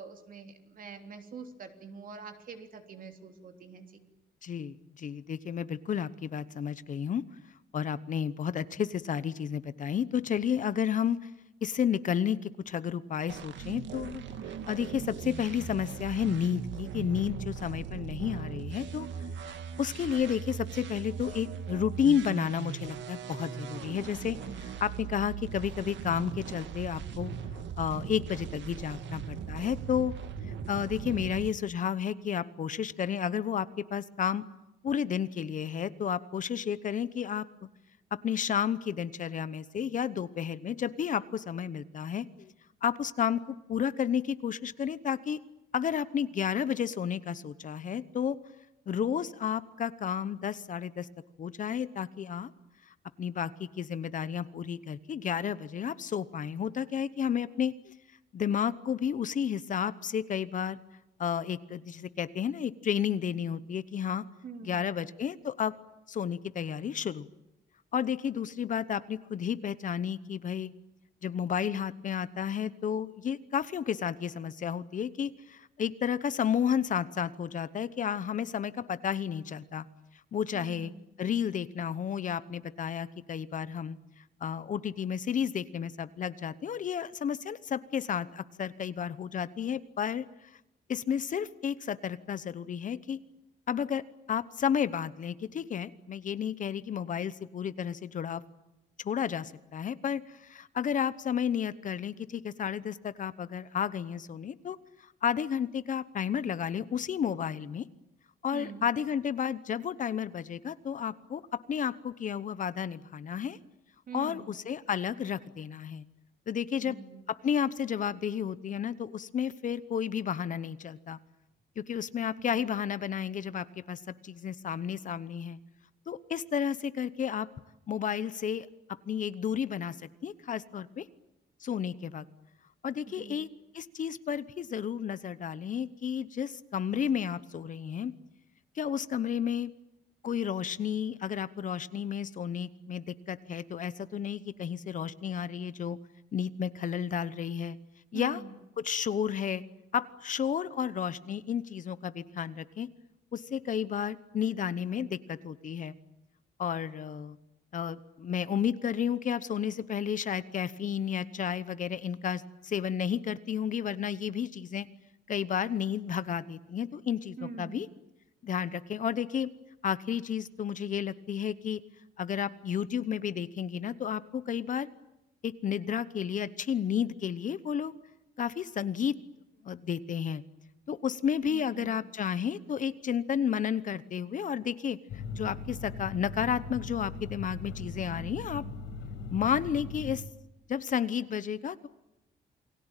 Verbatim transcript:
उसमें मैं महसूस करती हूँ और आँखें भी थकी महसूस होती हैं। जी। जी, जी। देखिए, मैं बिल्कुल आपकी बात समझ गई हूँ और आपने बहुत अच्छे से सारी चीज़ें बताई। तो चलिए अगर हम इससे निकलने के कुछ अगर उपाय सोचें तो अ, देखिए सबसे पहली समस्या है नींद की कि नींद जो समय पर नहीं आ रही है तो उसके लिए देखिए सबसे पहले तो एक रूटीन बनाना मुझे लगता है बहुत ज़रूरी है। जैसे आपने कहा कि कभी-कभी काम के चलते आपको अ, एक बजे तक भी जागना पड़ता है तो अ, देखिए मेरा ये सुझाव है कि आप कोशिश करें अगर वो आपके पास काम पूरे दिन के लिए है तो आप कोशिश ये करें कि आप अपनी शाम की दिनचर्या में से या दोपहर में जब भी आपको समय मिलता है, जी। आप उस काम को पूरा करने की कोशिश करें ताकि अगर आपने ग्यारह बजे सोने का सोचा है तो रोज़ आपका काम दस साढ़े दस तक हो जाए ताकि आप अपनी बाकी की ज़िम्मेदारियाँ पूरी करके ग्यारह बजे आप सो पाएँ। होता क्या है कि हमें अपने दिमाग को भी उसी हिसाब से कई बार अ, एक जिसे कहते हैं ना एक ट्रेनिंग देनी होती है कि हाँ, हुँ। ग्यारह बज गए तो अब सोने की तैयारी शुरू। और देखिए दूसरी बात आपने खुद ही पहचानी कि भई जब मोबाइल हाथ में आता है तो ये काफ़ियों के साथ ये समस्या होती है कि एक तरह का सम्मोहन साथ-साथ हो जाता है कि अ, हमें समय का पता ही नहीं चलता। वो चाहे हुँ। रील देखना हो या आपने बताया कि कई बार हम अ, ओटीटी में सीरीज़ देखने में सब लग जाते हैं और ये समस्या ना सबके साथ अक्सर कई बार हो जाती है पर इसमें सिर्फ़ एक सतर्कता ज़रूरी है कि अब अगर आप समय बाँध लें कि ठीक है, मैं ये नहीं कह रही कि मोबाइल से पूरी तरह से जुड़ाव छोड़ा जा सकता है, पर अगर आप समय नियत कर लें कि ठीक है साढ़े दस तक आप अगर आ गई हैं सोने तो आधे घंटे का आप टाइमर लगा लें उसी मोबाइल में और हुँ। आधे घंटे बाद जब वो टाइमर बजेगा तो आपको अपने आप को किया हुआ वादा निभाना है और हुँ। उसे अलग रख देना है। तो देखिए जब हुँ। अपने आप से जवाबदेही होती है ना तो उसमें फिर कोई भी बहाना नहीं चलता, क्योंकि उसमें आप क्या ही बहाना बनाएँगे जब आपके पास सब चीज़ें सामने-सामने हैं। तो इस तरह से करके आप मोबाइल से अपनी एक दूरी बना सकती हैं, ख़ास तौर पे सोने के वक़्त। और देखिए जी। एक इस चीज़ पर भी ज़रूर नज़र डालें कि जिस कमरे में आप सो रही हैं, क्या उस कमरे में कोई रोशनी अगर आपको रोशनी में सोने में दिक्कत है, तो ऐसा तो नहीं कि कहीं से रोशनी आ रही है जो नींद में खलल डाल रही है या हुँ। कुछ शोर है। आप शोर और रोशनी इन चीज़ों का भी ध्यान रखें, उससे कई बार नींद आने में दिक्कत होती है। और अ, अ, मैं उम्मीद कर रही हूँ कि आप सोने से पहले शायद कैफ़ीन या चाय वग़ैरह इनका सेवन नहीं करती होंगी, वरना ये भी चीज़ें कई बार नींद भगा देती हैं, तो इन चीज़ों का भी हुँ। ध्यान रखें। और देखिए आखिरी चीज़ तो मुझे ये लगती है कि अगर आप यूट्यूब में भी देखेंगी ना, तो आपको कई बार एक निद्रा के लिए, अच्छी नींद के लिए वो लोग काफ़ी संगीत अ, देते हैं। तो उसमें भी अगर आप हुँ। चाहें तो एक चिंतन-मनन करते हुए और देखिए जो आपकी सका नकारात्मक जो आपके दिमाग में चीज़ें आ रही हैं, आप मान लें कि इस जब संगीत बजेगा तो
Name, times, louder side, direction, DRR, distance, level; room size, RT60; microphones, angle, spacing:
voice 1, 0.0-3.9 64.4-64.9 80.5-81.0 108.5-108.9 114.1-114.5 116.8-117.2 122.4-122.7 133.2-133.4 148.1-148.6 167.4-167.8 181.4-182.0, right 5 dB, 50° right, 6 dB, 3.3 m, -44 dB
voice 2, 4.4-7.2 7.7-11.3 11.6-19.1 19.4-27.3 27.8-30.1 30.4-34.4 34.8-37.5 38.2-42.5 42.8-45.4 45.7-48.4 48.9-51.1 51.4-52.5 52.9-57.9 58.3-60.8 61.2-64.2 64.6-65.7 66.1-67.3 67.9-70.7 71.2-79.8 80.3-80.9 81.2-90.3 90.9-93.2 93.7-94.0 94.3-98.4 99.0-107.9 108.4-111.4 111.7-113.6 114.1-116.0 116.5-117.0 117.3-121.2 121.8-125.6 126.1-127.5 127.9-128.7 129.1-131.0 131.6-132.2 132.8-133.5 133.7-138.1 138.8-139.7 140.2-146.0 146.3-147.8 148.1-148.4 148.8-149.6 149.9-152.9 153.3-155.9 156.6-157.4 157.7-164.9 165.3-167.9 168.4-169.5 169.8-171.8 172.2-174.9 175.4-177.9 178.4-179.2 179.6-180.4 180.9-188.6 189.3-190.2 190.7-191.9, left 8 dB, 45° left, 15 dB, 0.9 m, -32 dB
sound 1, 13.3-31.5, right 7 dB, 85° right, 2.0 m, -39 dB
sound 2, 185.1-190.2, left 4 dB, 85° left, 6.3 m, -39 dB
29.0 x 20.5 x 9.0 m, 0.90 s
wide cardioid pair, 170°, 18 cm